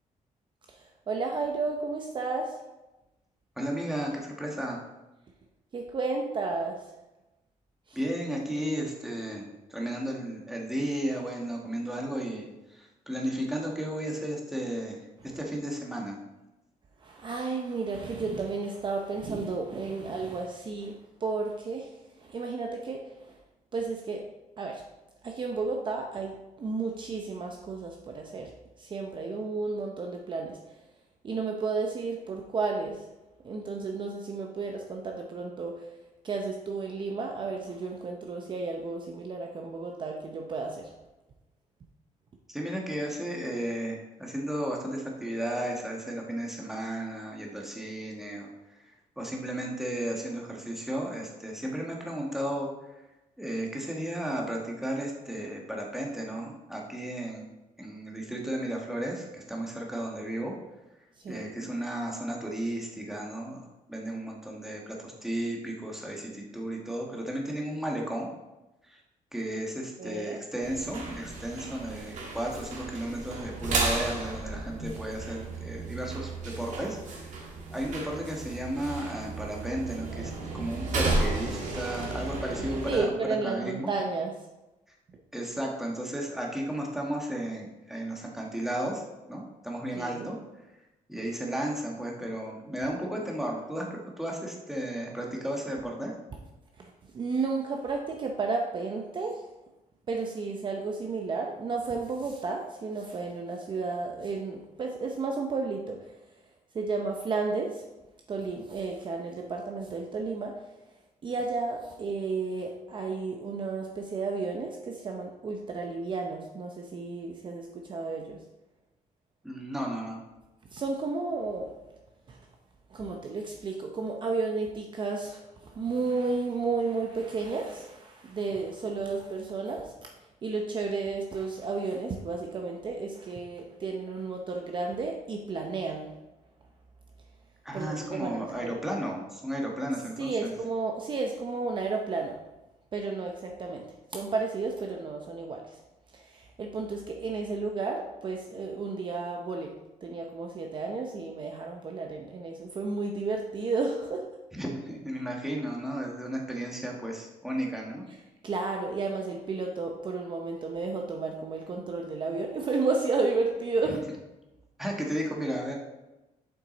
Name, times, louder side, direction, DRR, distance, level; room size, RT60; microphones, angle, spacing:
voice 1, 0.7-2.6 5.7-6.8 7.9-8.0 17.0-21.0 21.2-21.9 22.2-23.4 23.7-24.2 24.6-24.8 25.2-28.5 28.8-30.6 31.2-33.1 33.4-35.9 36.2-40.9 61.2-61.7 70.0-70.4 82.9-84.3 89.9-90.3 96.8-99.4 100.1-106.1 106.7-107.8 108.3-110.6 111.2-118.4 120.7-121.7 122.3-122.4 122.9-129.9 130.4-136.1 137.7-138.9 140.2-142.4 142.9-143.9 144.1-145.8 146.1-149.7 150.0-154.3 158.4-164.0, right 4 dB, 35° right, 2 dB, 0.7 m, -32 dB
voice 2, 3.6-4.8 7.9-9.4 9.7-15.0 15.3-16.2 42.5-48.5 48.8-52.7 53.4-57.5 57.8-60.5 61.3-63.6 63.9-68.3 68.8-69.0 69.3-83.2 83.4-83.9 85.3-89.0 89.3-90.4 91.1-96.1 119.4-120.2 137.6-140.5 154.5-158.0 164.8-165.8, right 1 dB, ahead, -1 dB, 1.3 m, -34 dB
sound 1, 70.6-83.0, right 3 dB, 65° right, 1.7 m, -34 dB
7.3 x 5.7 x 4.0 m, 1.0 s
cardioid pair, 155°, 14 cm